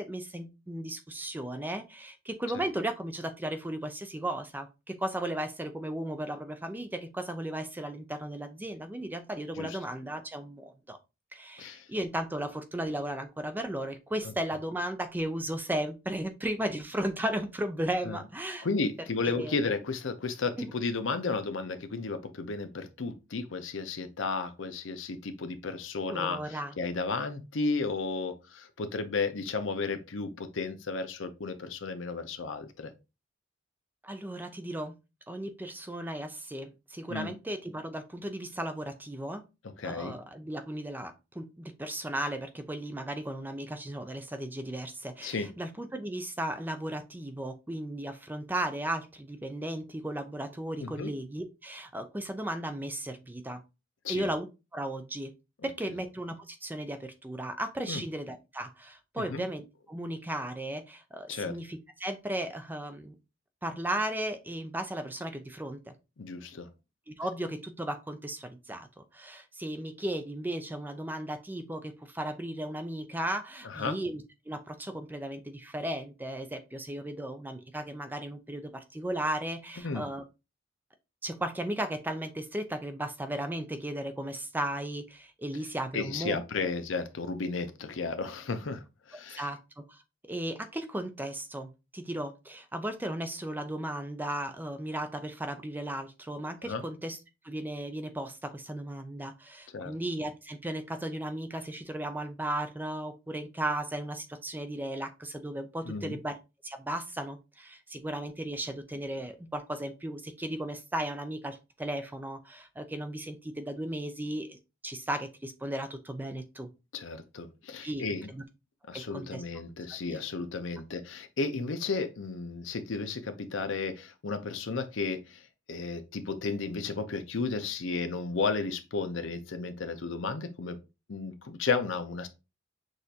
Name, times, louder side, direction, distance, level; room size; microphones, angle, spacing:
voice 1, 0.0-11.0 11.3-18.7 19.2-19.6 20.6-20.7 26.1-26.7 34.0-35.0 35.3-39.4 39.8-53.6 54.1-54.5 54.7-55.3 55.6-63.2 63.6-65.9 67.1-80.2 81.2-86.4 89.1-90.0 90.3-97.2 97.4-106.4 106.6-114.6 114.8-116.7 117.8-118.4 118.9-119.4 120.1-120.2, right 1 dB, 10° right, 0.4 m, -35 dB
voice 2, 18.6-32.9 37.1-37.3 39.8-40.2 45.2-45.5 50.8-51.1 54.0-54.3 57.9-58.0 59.2-59.4 61.3-61.6 66.2-66.7 73.6-74.0 79.8-80.0 85.9-89.5 96.6-96.8 99.7-99.9 105.9-106.2 116.9-118.3 118.9-125.4 125.7-130.8 131.1-132.3, left 4 dB, 75° left, 0.6 m, -33 dB
6.3 x 2.5 x 2.7 m
head